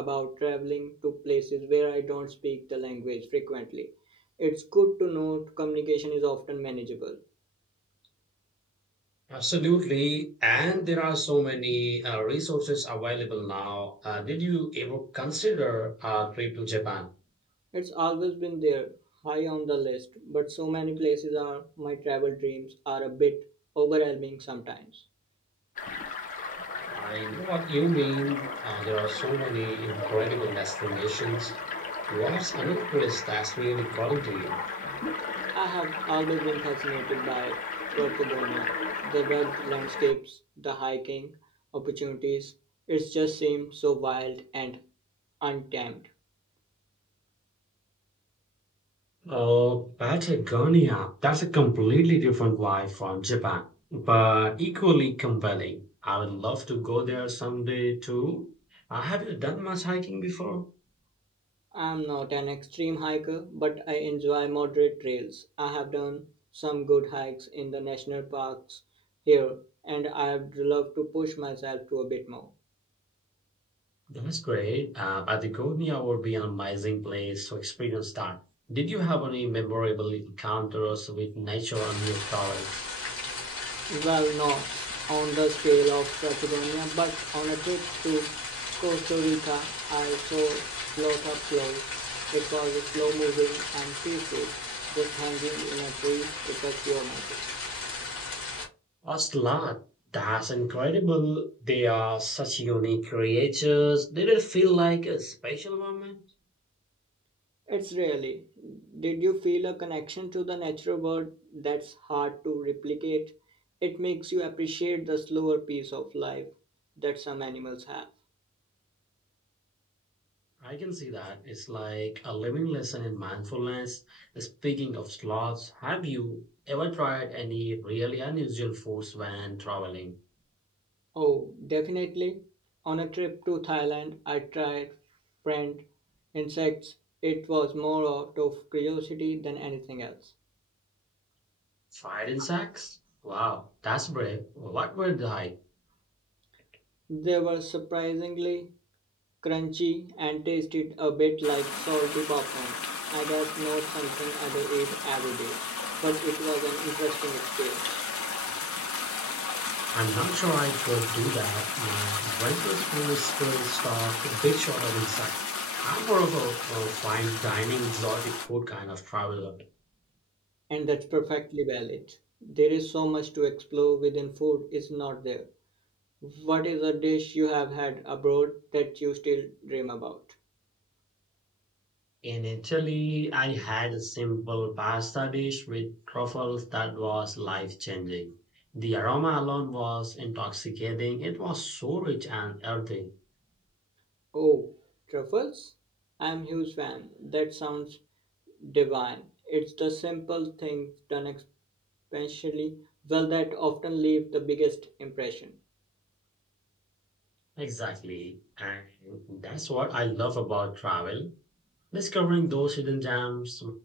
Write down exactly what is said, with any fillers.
about traveling to places where I don't speak the language frequently. It's good to know communication is often manageable. Absolutely, and there are so many uh, resources available now. Uh, did you ever consider a trip to Japan? It's always been there, high on the list, but so many places are my travel dreams are a bit overwhelming sometimes. I know what you mean. Uh, there are so many incredible destinations. What's another place that's really calling to you? I have always been fascinated by Patagonia, the rugged landscapes, the hiking opportunities. It just seems so wild and untamed. Oh, Patagonia. That's a completely different vibe from Japan, but equally compelling. I would love to go there someday too. Uh, have you done much hiking before? I'm not an extreme hiker, but I enjoy moderate trails. I have done some good hikes in the national parks here, and I'd love to push myself to a bit more. That's great. Uh, Patagonia would be an amazing place to experience that. Did you have any memorable encounters with nature on your travels? Well, not on the scale of Patagonia, but on a trip to Costa Rica, I saw lot up close. It was slow moving and peaceful, just hanging in a tree. It was pure magic. Ocelot, that's incredible. They are such unique creatures. Did it feel like a special moment? It's really. Did you feel a connection to the natural world that's hard to replicate? It makes you appreciate the slower piece of life that some animals have. I can see that. It's like a living lesson in mindfulness. Speaking of sloths, have you ever tried any really unusual foods when traveling? Oh, definitely. On a trip to Thailand, I tried friend insects. It was more out of curiosity than anything else. Fried insects? Wow, that's brave. What were they? They were surprisingly crunchy and tasted a bit like salty popcorn. I guess not something I would eat every day, but it was an interesting experience. I'm not sure I could do that. My adventurous food is still stock a bit short of insect. I'm more of a, a fine dining exotic food kind of traveler. And that's perfectly valid. There is so much to explore within food is not there. What is a dish you have had abroad that you still dream about? In Italy, I had a simple pasta dish with truffles that was life changing. The aroma alone was intoxicating. It was so rich and earthy. Oh, truffles? I'm a huge fan. That sounds divine. It's the simple things done especially well that often leave the biggest impression. Exactly. And that's what I love about travel. Discovering those hidden gems.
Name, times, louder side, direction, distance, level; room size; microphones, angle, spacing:
voice 1, 0.0-3.9 4.4-7.2 17.7-18.9 19.2-23.4 23.8-25.0 35.5-37.6 38.0-38.7 39.0-41.3 41.7-42.5 42.9-44.8 45.4-46.0 61.7-66.2 66.5-68.8 69.3-72.5 83.9-88.3 88.8-91.9 92.3-94.5 94.9-97.2 107.7-113.3 113.8-116.5 117.0-118.1 131.2-132.4 132.8-134.9 135.4-135.8 136.3-136.9 137.2-140.1 147.1-148.7 149.4-155.6 156.0-158.0 170.7-172.2 172.4-175.4 176.2-180.2 194.3-194.7 195.1-195.7 196.2-198.0 198.6-201.4 202.1-202.8 203.0-205.5, right 4 dB, 25° right, 0.4 m, -29 dB
voice 2, 9.3-17.1 26.9-31.6 32.1-34.6 49.2-58.4 58.9-60.6 74.1-78.4 78.7-82.8 99.0-99.8 100.1-106.2 120.6-126.4 126.7-130.1 141.9-143.0 143.2-145.5 159.9-169.6 182.2-188.3 188.7-193.1 207.6-211.3 211.9-213.7, right 1 dB, ahead, 0.9 m, -29 dB
sound 1, 25.8-40.1, left 4 dB, 40° left, 0.5 m, -34 dB
sound 2, 81.7-98.7, left 3 dB, 60° left, 1.3 m, -35 dB
sound 3, 151.4-168.5, left 5 dB, 85° left, 0.7 m, -33 dB
2.8 x 2.3 x 3.2 m
head